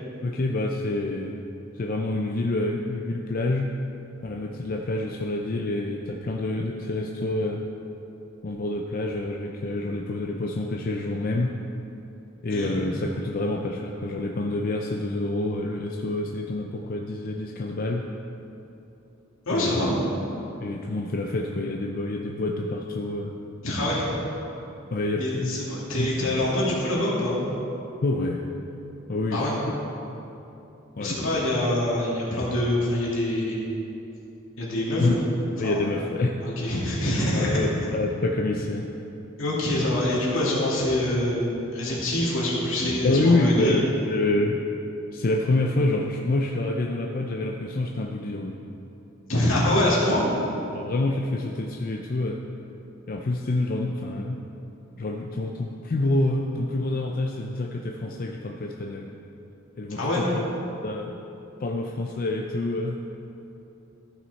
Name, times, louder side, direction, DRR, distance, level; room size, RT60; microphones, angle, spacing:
voice 1, 0.2-1.4 1.7-3.7 4.2-7.7 8.4-11.5 12.4-18.1 19.5-19.9 20.6-23.3 24.9-25.5 25.9-26.1 28.0-28.5 29.1-30.2 31.0-31.2 35.0-35.1 35.6-36.4 37.3-38.9 43.0-44.6 45.1-48.6 50.7-52.4 53.1-54.4 55.0-59.1 59.8-60.4 60.8-61.1 61.6-63.0, left 2 dB, 45° left, 1 dB, 0.5 m, -27 dB
voice 2, 19.5-20.0 23.6-24.1 25.2-27.4 29.3-29.5 31.0-33.6 34.6-35.2 35.6-35.8 36.4-37.6 39.4-43.8 49.3-50.2 60.0-60.2, left 1 dB, 80° left, -5 dB, 2.5 m, -25 dB
14.0 x 5.9 x 4.1 m, 2.9 s
head